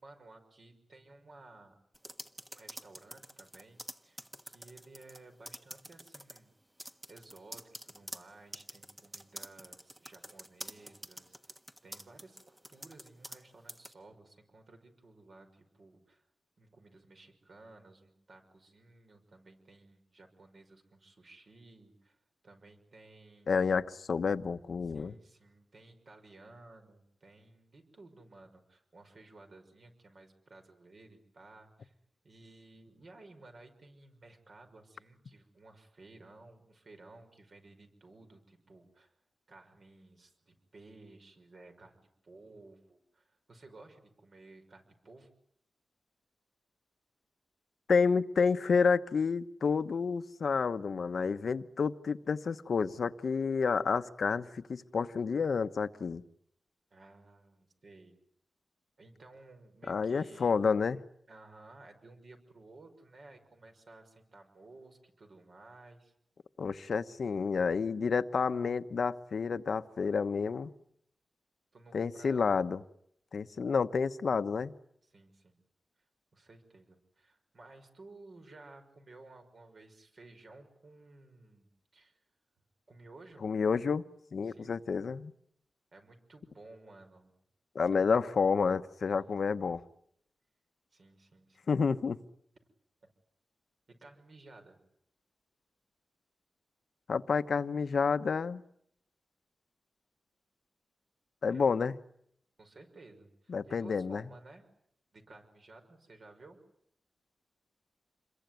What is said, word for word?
Mano, aqui tem uma, um restaurante também que ele é bastante assim exótico e tudo mais, tem comidas japonesas, tem várias culturas em um restaurante só, você encontra de tudo lá, tipo em comidas mexicanas, um tacozinho, também tem japonesas com sushi, também É, o tem, yakisoba é bom com. sim, sim, tem italiano, tem de tudo, mano. Uma feijoadazinha que é mais brasileira e pá. E, e aí, mano, aí tem mercado assim, que uma feirão, um feirão que vende de tudo, tipo carnes de peixes, é, carne de polvo. Você gosta de comer carne de polvo? Tem, tem feira aqui todo sábado, mano. Aí vende todo tipo dessas coisas. Só que a- as carnes ficam expostas um dia antes aqui. Ah, sei. Então, meio Aí é que, foda, né? aham, é de um dia pro outro, né? Aí começa a sentar mosca e tudo mais. Oxe, assim, aí diretamente da feira, da feira mesmo, Tu não tem compra esse não. lado. Tem esse, não, tem esse lado, né? Sim, sim, com certeza. Mas tu já comeu alguma vez feijão com, com miojo? Com miojo, sim, com Sim, certeza. é muito bom, mano. Da Só melhor que, forma, né? Você já comer é bom. sim, sim, sim. E carne mijada? Rapaz, carne mijada é bom, É, né? com certeza. Tem duas Dependendo, né? formas, né? De carne mijada, você já viu?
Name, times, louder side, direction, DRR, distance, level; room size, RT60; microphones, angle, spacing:
voice 1, 0.0-1.8 2.5-11.5 11.8-16.2 16.6-22.2 22.4-23.6 24.9-31.9 32.2-39.1 39.5-41.9 42.2-45.3 56.9-58.2 59.0-60.5 61.3-66.1 71.7-72.4 75.0-75.6 76.3-82.2 82.9-83.5 84.4-84.8 85.9-87.3 87.8-88.0 89.1-89.2 90.9-91.7 93.9-94.8 101.5-101.7 102.6-104.7 105.1-106.6, right 2 dB, 50° right, 5 dB, 5.8 m, -56 dB
sound 1, 2.0-5.2 5.5-6.4 6.8-13.4 13.7-13.9, right 1 dB, 10° right, 1.4 m, -46 dB
voice 2, 23.5-25.2 47.9-56.2 59.9-61.0 66.6-70.7 71.9-72.8 73.3-74.7 83.4-84.0 84.3-85.3 87.7-89.8 91.7-92.2 97.1-98.6 101.4-101.9 103.5-104.2, left 5 dB, 60° left, 11 dB, 1.1 m, -29 dB
28.0 x 22.5 x 9.3 m, 0.72 s
wide cardioid pair, 140°, 0 cm